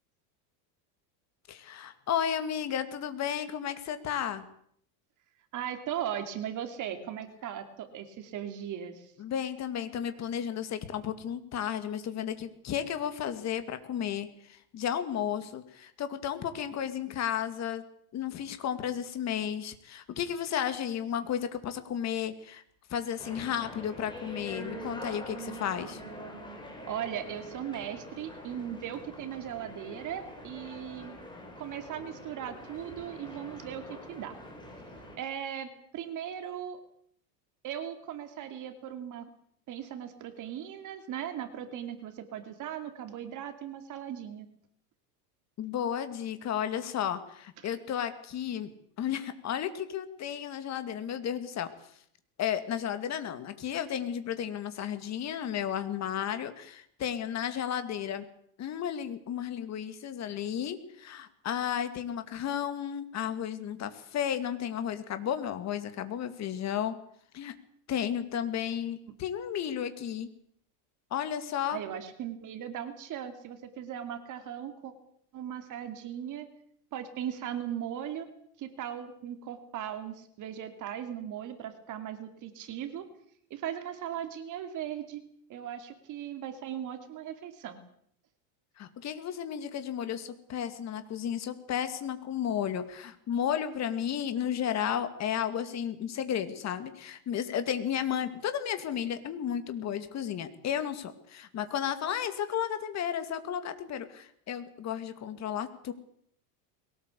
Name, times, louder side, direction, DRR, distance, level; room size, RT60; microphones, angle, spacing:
voice 1, 1.5-4.4 9.2-17.8 18.1-22.6 22.9-26.0 45.6-48.7 49.0-51.7 52.4-58.3 58.6-67.0 67.3-67.5 67.9-70.3 71.1-71.8 88.8-105.9, left 9 dB, 35° left, 10 dB, 2.5 m, -33 dB
voice 2, 5.5-9.1 26.8-31.2 31.6-34.4 35.2-36.8 37.6-39.3 39.7-44.5 69.1-69.2 71.7-74.9 75.3-76.5 76.9-78.3 78.6-83.1 83.5-85.2 85.5-87.8, right 10 dB, 40° right, 8 dB, 2.8 m, -38 dB
sound 1, 23.2-35.2, equal, 10° left, 6.3 m, -44 dB
22.0 x 18.5 x 8.4 m, 0.67 s
supercardioid pair, 140°, 49 cm